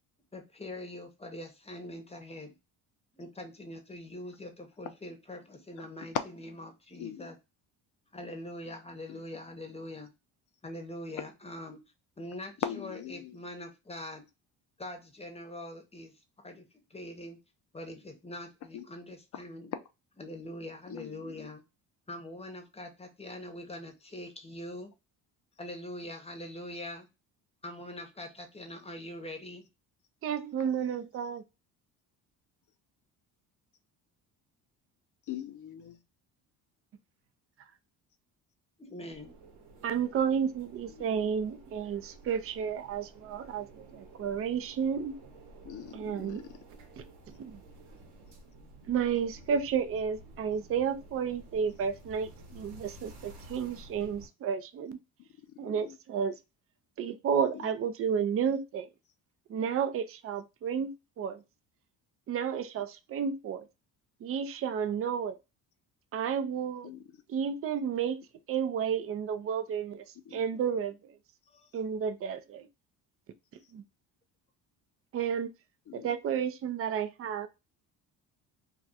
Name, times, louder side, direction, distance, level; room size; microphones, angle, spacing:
voice 1, 0.3-2.5 3.1-6.2 6.7-7.4 8.1-10.1 10.6-11.8 12.2-14.2 14.8-17.4 17.7-19.7 20.2-21.6 22.1-24.9 25.6-27.1 27.6-29.6 38.8-39.3 71.5-71.7, left 1 dB, 15° left, 0.8 m, -43 dB
voice 2, 7.0-7.3 9.1-9.2 12.6-13.4 18.7-18.9 20.9-21.5 30.6-31.0 35.3-36.0 41.0-41.1 45.6-46.6 55.6-56.0 57.5-57.7 66.8-67.0 70.3-70.4 75.9-76.1, left 10 dB, 50° left, 0.5 m, -41 dB
voice 3, 30.2-31.4 39.8-45.1 45.9-46.4 47.0-47.1 47.4-47.6 48.9-55.0 55.6-56.4 57.0-58.9 59.5-60.9 61.2-61.4 62.3-63.7 64.2-65.4 66.1-66.9 67.3-68.2 68.5-70.0 70.3-71.2 71.7-72.7 73.7-73.8 75.1-75.5 75.9-77.5, right 7 dB, 35° right, 0.4 m, -31 dB
sound 1, 39.1-54.3, right 2 dB, 85° right, 1.0 m, -52 dB
2.3 x 2.3 x 4.0 m
cardioid pair, 85°, 39 cm